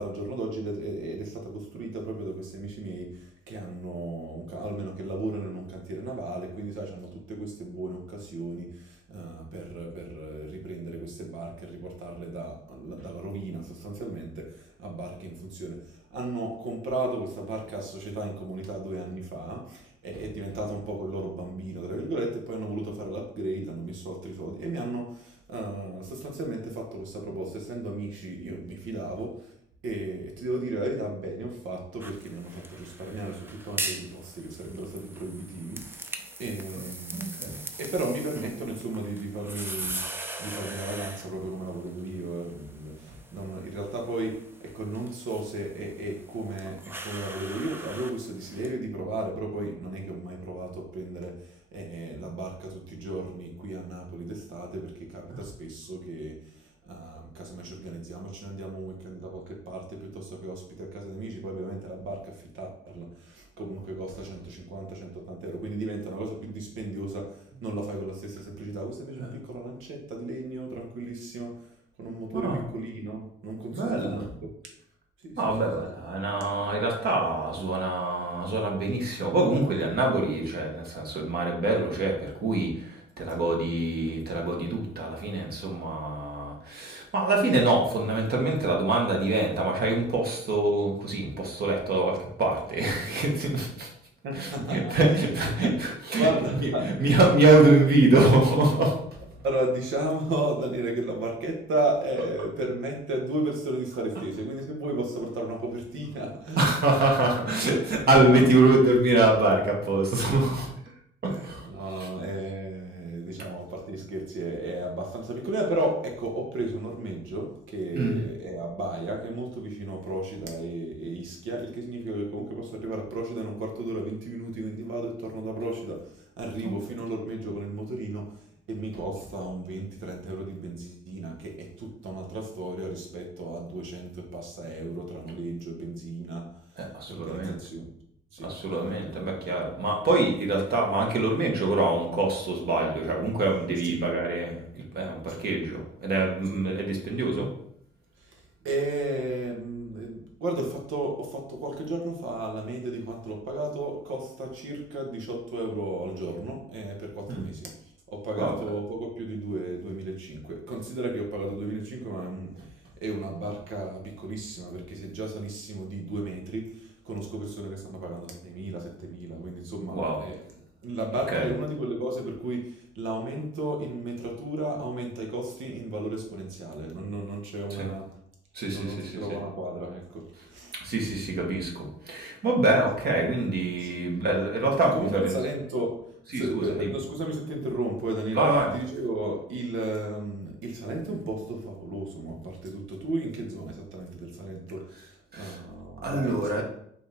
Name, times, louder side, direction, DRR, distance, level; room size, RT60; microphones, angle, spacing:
voice 1, 0.0-29.5 29.8-71.7 72.0-74.5 75.2-75.9 94.2-95.7 96.2-97.1 97.4-97.6 99.4-106.7 107.7-108.6 110.2-136.5 137.1-137.9 138.3-138.5 143.8-144.0 145.3-145.4 146.5-146.7 148.2-157.7 158.1-170.5 170.8-178.1 178.7-180.8 183.8-184.0 184.9-186.0 186.3-188.4 188.7-196.6, right 2 dB, 80° right, 2 dB, 1.1 m, -34 dB
sound 1, 32.0-48.7, right 2 dB, 10° right, 0.4 m, -40 dB
voice 2, 37.1-37.6 55.3-55.4 69.2-69.3 72.4-72.6 73.7-74.4 75.4-93.9 94.3-96.3 96.6-96.7 97.0-98.9 106.6-110.7 111.2-111.7 112.0-112.1 117.9-118.2 126.6-126.7 136.8-137.6 138.4-147.5 157.3-157.4 158.4-158.5 169.9-170.2 171.3-171.5 177.8-177.9 178.5-179.4 180.8-185.3 186.3-186.9 188.3-188.7 195.3-195.6 196.0-196.6, right 2 dB, 50° right, 0 dB, 1.3 m, -25 dB
5.1 x 2.7 x 3.3 m, 0.68 s
cardioid pair, 90°, 20 cm